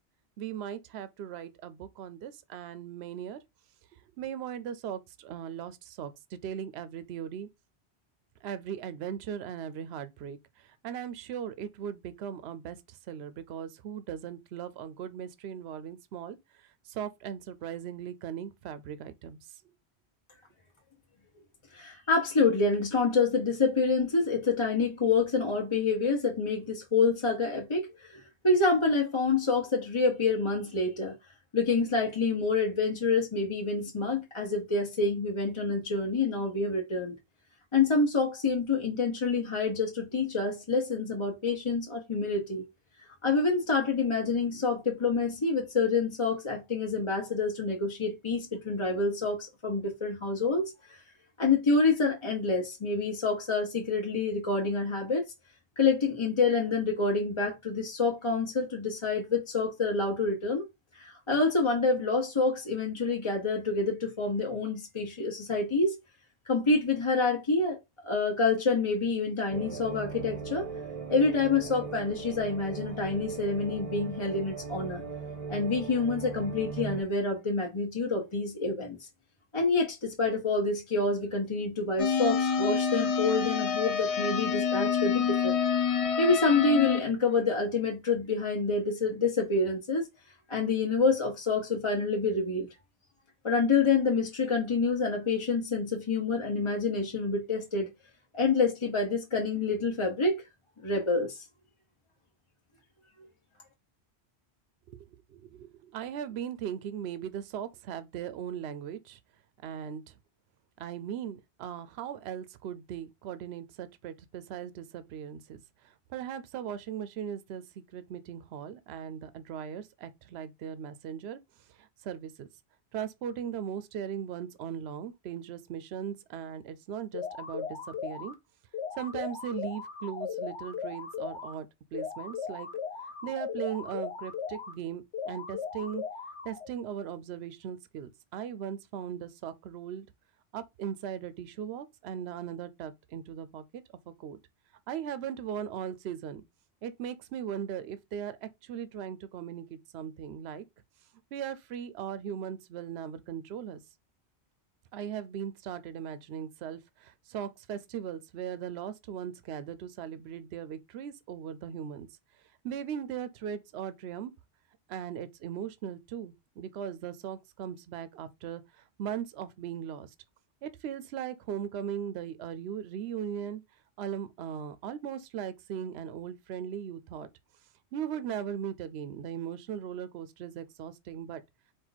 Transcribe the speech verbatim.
We might have to write a book on this, and Manier may want the socks, uh, lost socks, detailing every theory, every adventure, and every heartbreak. And I'm sure it would become a bestseller because who doesn't love a good mystery involving small, soft, and surprisingly cunning fabric items? Absolutely, and it's not just the disappearances, it's the tiny quirks and odd behaviors that make this whole saga epic. For example, I found socks that reappear months later, looking slightly more adventurous, maybe even smug, as if they are saying we went on a journey and now we have returned. And some socks seem to intentionally hide just to teach us lessons about patience or humility. I've even started imagining sock diplomacy with certain socks acting as ambassadors to negotiate peace between rival socks from different households. And the theories are endless. Maybe socks are secretly recording our habits, collecting intel, and then recording back to the sock council to decide which socks are allowed to return. I also wonder if lost socks eventually gather together to form their own species societies, complete with hierarchy, uh, culture, and maybe even tiny sock architecture. Every time a sock vanishes, I imagine a tiny ceremony being held in its honor, and we humans are completely unaware of the magnitude of these events. And yet, despite of all this chaos, we continue to buy socks, wash them, fold them, and hope that maybe this batch will be different. Maybe someday we'll uncover the ultimate truth behind their dis- disappearances, and the universe of socks will finally be revealed. But until then, the mystery continues, and a patient's sense of humor and imagination will be tested endlessly by these cunning little fabric rebels. I have been thinking maybe the socks have their own language, and I mean, uh, how else could they coordinate such pre- precise disappearances? Perhaps a washing machine is their secret meeting hall, and the dryers act like their messenger services, transporting the most daring ones on long, dangerous missions. And it's not just about disappearing. Sometimes they leave clues, little trails, or odd placements, like they are playing a cryptic game and testing testing our observational skills. I once found a sock rolled up inside a tissue box and another tucked into the pocket of a coat. I haven't worn all season. It makes me wonder if they are actually trying to communicate something like we are free or humans will never control us. I have been started imagining self socks festivals where the lost ones gather to celebrate their victories over the humans, waving their threats or triumph. And it's emotional too because the socks comes back after months of being lost. It feels like homecoming, the a reu- reunion, alum, uh, almost like seeing an old friendly you thought you would never meet again. The emotional roller coaster is exhausting, but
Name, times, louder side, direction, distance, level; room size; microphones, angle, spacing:
voice 1, 0.4-3.4 3.9-7.5 8.4-19.4 104.9-109.2 109.6-110.1 110.8-121.4 121.7-122.5 122.9-128.3 128.9-132.7 133.2-136.0 136.4-140.1 140.5-144.4 144.9-146.4 146.8-150.6 151.3-153.8 154.9-162.1 162.6-164.3 164.9-170.1 170.6-173.6 174.0-177.3 177.9-181.4, right 9 dB, 70° right, 0.8 m, -38 dB
voice 2, 21.7-31.2 31.5-37.2 37.7-42.6 43.2-50.7 51.4-55.3 55.8-60.7 60.9-65.9 66.5-67.8 68.0-70.7 71.1-75.0 75.5-79.1 79.5-85.6 86.2-90.1 90.5-92.7 93.4-97.9 98.3-100.4 100.8-101.4 103.2-103.3, left 4 dB, 30° left, 0.9 m, -27 dB
sound 1, 69.5-77.0, right 5 dB, 35° right, 0.8 m, -39 dB
sound 2, 82.0-87.0, left 6 dB, 45° left, 0.4 m, -27 dB
sound 3, 127.1-128.3 128.7-131.5 131.9-134.7 135.1-136.7, left 6 dB, 85° left, 1.1 m, -38 dB
4.5 x 2.5 x 4.0 m
omnidirectional pair, 1.1 m